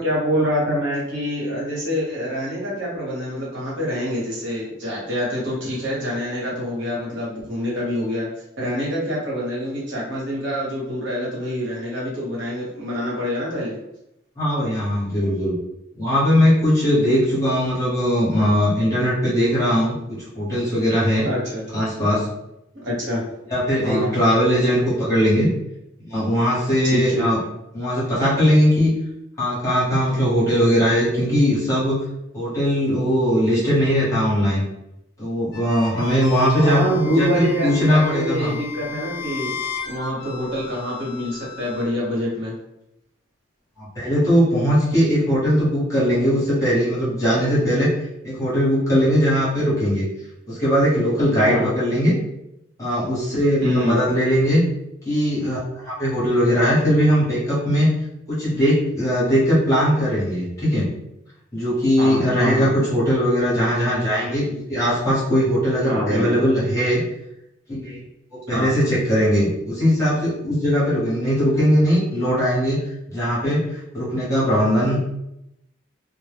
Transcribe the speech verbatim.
क्या बोल रहा था मैं कि जैसे रहने का क्या प्रबंध है, मतलब कहाँ पे रहेंगे? जैसे जाते आते तो ठीक है, जाने आने का तो हो गया, मतलब घूमने का भी हो गया। रहने का क्या प्रबंध है? क्योंकि चार पांच दिन का जो टूर रहेगा तो भाई रहने का भी तो बनाएंगे, बनाना पड़ेगा ना पहले। हाँ भैया, हाँ जरूर जरूर। वहाँ पे मैं कुछ देख चुका हूँ, मतलब इंटरनेट पे देख रहा हूँ, कुछ होटल्स वगैरह है अच्छा अच्छा। आसपास। अच्छा। या फिर एक हाँ। ट्रैवल एजेंट को पकड़ लेंगे। अ, वहाँ से ठीक है। अ, वहाँ से पता कर लेंगे कि हाँ कहाँ कहाँ मतलब होटल वगैरह है, क्योंकि सब होटल वो लिस्टेड नहीं रहता ऑनलाइन। तो अ, हमें वहाँ पे जा हाँ, दूर जाके वाली जा, पूछना इलाके में पड़ेगा। यही हाँ दिक्कत है ना कि वहाँ पे होटल कहाँ पे मिल सकता है बढ़िया बजट में। हाँ, पहले तो पहुंच के एक होटल तो बुक कर लेंगे, उससे पहले ही मतलब जाने से पहले एक होटल बुक कर लेंगे जहाँ पे रुकेंगे। उसके बाद एक लोकल गाइड हाँ। पकड़ लेंगे। आ, उससे मतलब हम्म। मदद ले लेंगे कि आ, कहाँ पे होटल वगैरह है। फिर भी हम बैकअप में कुछ देख आ, देख कर प्लान करेंगे, ठीक है। जो कि हाँ हाँ रहेगा हाँ कुछ होटल वगैरह जहाँ जहाँ जाएंगे उसके आसपास कोई होटल अगर हाँ भाई। अवेलेबल है कि नहीं, वो पहले हाँ से चेक करेंगे। उसी हिसाब से उस जगह पे रुकेंगे, नहीं तो रुकेंगे नहीं, लौट आएंगे जहाँ पे रुकने का प्रबंधन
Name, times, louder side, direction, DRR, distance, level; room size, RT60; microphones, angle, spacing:
voice 1, 0.0-8.3 8.6-13.8 21.2-21.8 22.8-23.2 23.8-24.1 26.8-27.3 36.6-39.5 39.9-42.5 51.4-51.7 53.6-54.0 62.0-62.9 65.9-66.4 68.5-68.7, equal, 75° right, -6 dB, 1.1 m, -25 dB
voice 2, 14.4-15.5 16.0-21.3 21.7-22.3 23.5-25.5 26.0-27.4 27.7-29.0 29.4-32.0 32.3-34.6 35.2-36.8 37.1-38.6 43.8-47.9 48.2-50.1 50.5-52.1 52.8-54.6 55.0-55.6 55.8-57.9 58.3-60.9 61.5-64.4 64.7-67.0 67.7-68.0 68.5-72.8 73.1-75.0, equal, 15° left, -8 dB, 0.9 m, -19 dB
sound 1, 35.5-41.8, left 5 dB, 55° left, 0.5 m, -35 dB
2.1 x 2.1 x 3.3 m, 0.84 s
head